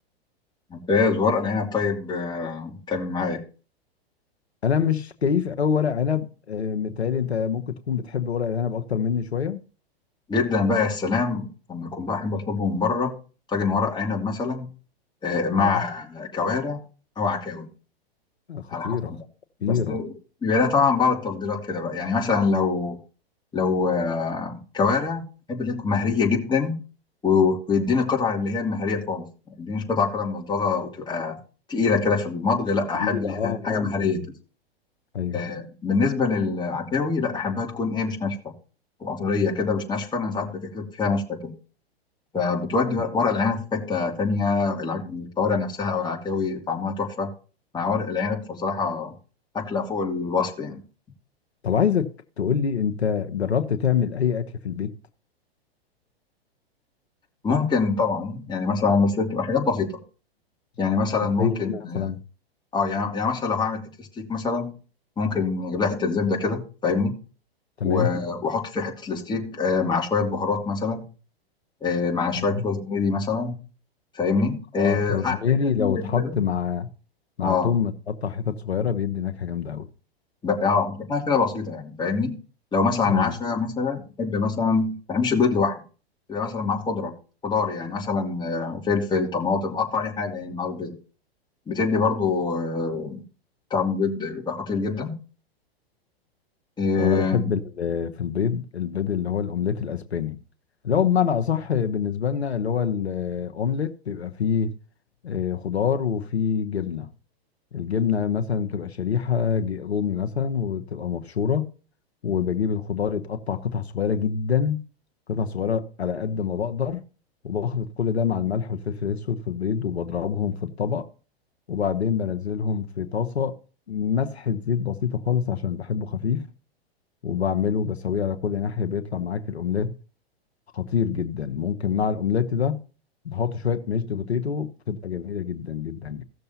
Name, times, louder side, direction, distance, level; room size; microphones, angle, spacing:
voice 1, 0.7-3.4 10.3-13.1 13.5-14.7 15.2-16.8 17.2-17.7 18.7-19.2 19.7-20.1 20.4-23.0 23.5-26.7 27.2-29.3 29.6-31.4 31.7-34.2 35.3-38.5 39.0-41.5 42.3-47.3 47.7-49.1 49.5-50.8 57.4-59.9 60.8-62.1 62.7-64.7 65.2-67.1 67.8-71.0 71.8-73.5 74.1-76.4 77.4-77.7 80.4-82.4 82.7-85.8 86.3-87.1 87.4-90.9 91.7-93.2 93.7-95.1 96.8-97.5, left 4 dB, 15° left, 2.6 m, -25 dB
voice 2, 4.6-9.6 15.6-15.8 18.5-19.2 19.6-20.0 32.9-34.2 35.1-35.4 51.6-52.1 52.4-54.9 61.4-62.2 67.8-68.1 72.3-72.6 74.7-76.9 77.4-79.9 83.1-83.3 97.0-100.4 100.8-104.7 105.2-107.1 107.7-111.7 112.2-114.8 115.3-117.0 117.4-121.1 121.7-123.6 123.9-126.5 127.2-130.0 130.7-132.8 133.2-136.2, left 7 dB, 90° left, 1.0 m, -26 dB
17.0 x 6.7 x 2.8 m
hypercardioid pair, 115°, 31 cm